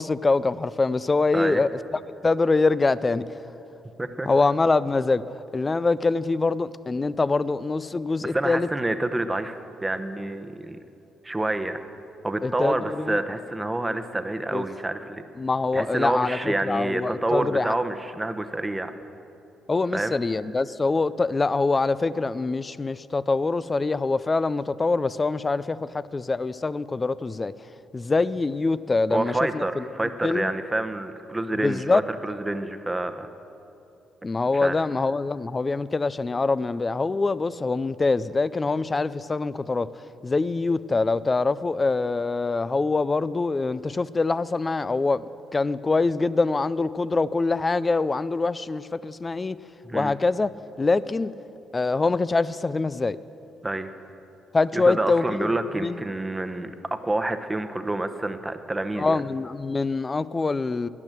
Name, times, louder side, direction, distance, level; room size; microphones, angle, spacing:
voice 1, 0.0-3.4 4.3-8.7 12.4-13.2 14.5-14.6 15.4-17.7 19.7-27.5 27.9-29.9 30.2-30.5 31.6-32.0 34.2-45.3 45.5-49.6 49.9-50.5 50.8-51.3 51.7-53.2 54.5-55.5 55.7-56.0 59.0-60.9, left 3 dB, 30° left, 0.4 m, -24 dB
voice 2, 8.3-10.8 11.2-11.8 12.2-15.2 15.7-18.9 19.9-20.1 29.1-33.3 34.6-34.8 49.8-50.1 53.6-53.9 54.7-59.2, right 2 dB, 15° right, 0.9 m, -28 dB
12.0 x 10.5 x 7.6 m
supercardioid pair, 55°, 0 cm